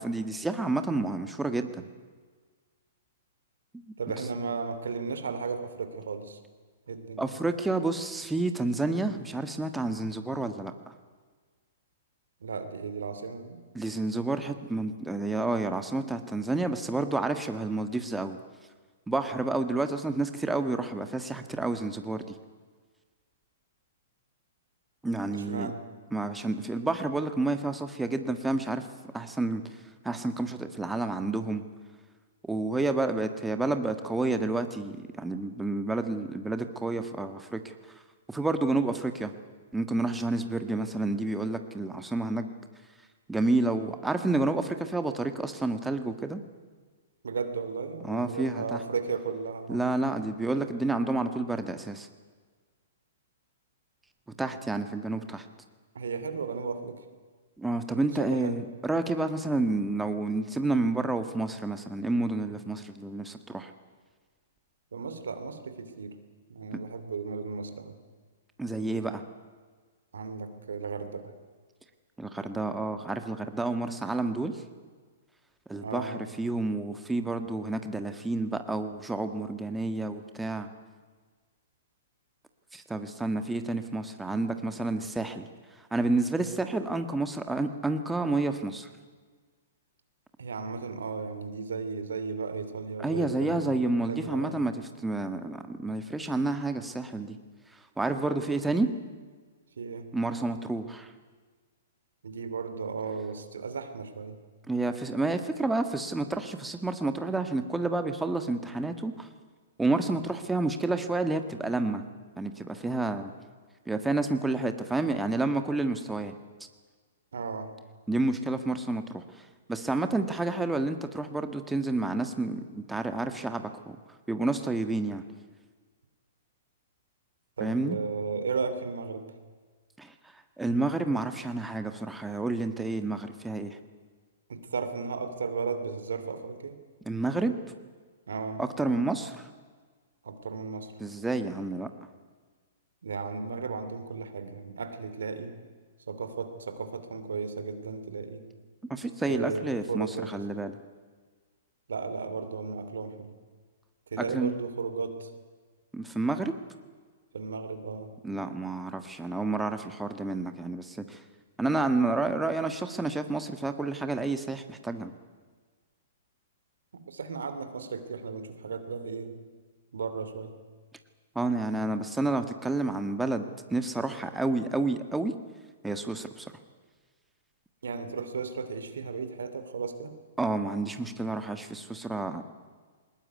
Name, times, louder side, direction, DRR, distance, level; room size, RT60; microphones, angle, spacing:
voice 1, 0.0-1.8 3.7-3.8 7.2-10.9 13.8-18.4 19.1-22.4 25.0-25.7 26.1-28.9 29.1-29.8 30.0-31.7 32.5-37.7 38.3-39.3 39.7-42.5 43.3-46.4 48.0-48.8 49.7-52.1 54.4-55.5 57.6-63.7 66.7-66.8 68.6-69.2 72.2-74.6 75.7-80.7 82.7-85.5 85.9-88.9 93.0-97.4 98.0-98.9 100.1-101.1 104.7-109.3 109.8-112.0 112.4-113.3 113.9-116.3 118.1-124.0 124.3-125.2 127.6-128.0 130.0-130.1 130.6-133.8 137.1-137.5 138.6-139.5 141.0-141.9 148.9-150.8 154.2-154.6 155.9-156.5 158.2-161.2 161.6-165.1 171.4-175.4 175.8-176.5 180.4-182.4, right 2 dB, 5° right, 7 dB, 1.6 m, -30 dB
voice 2, 4.0-6.4 6.9-7.2 12.4-13.6 25.3-25.8 47.2-49.8 55.9-57.0 58.2-58.6 64.9-66.1 66.5-68.0 70.1-71.3 75.8-76.2 90.4-93.7 94.1-94.6 99.8-100.1 102.2-104.4 117.3-117.7 127.6-129.3 134.5-136.8 138.3-138.6 140.2-140.9 143.0-145.6 146.1-148.5 149.3-150.3 151.9-153.3 154.1-155.3 157.3-158.1 166.9-169.4 169.9-170.5 177.8-180.2, right 5 dB, 80° right, 10 dB, 2.8 m, -35 dB
20.5 x 20.0 x 9.5 m, 1.5 s
hypercardioid pair, 125°, 0 cm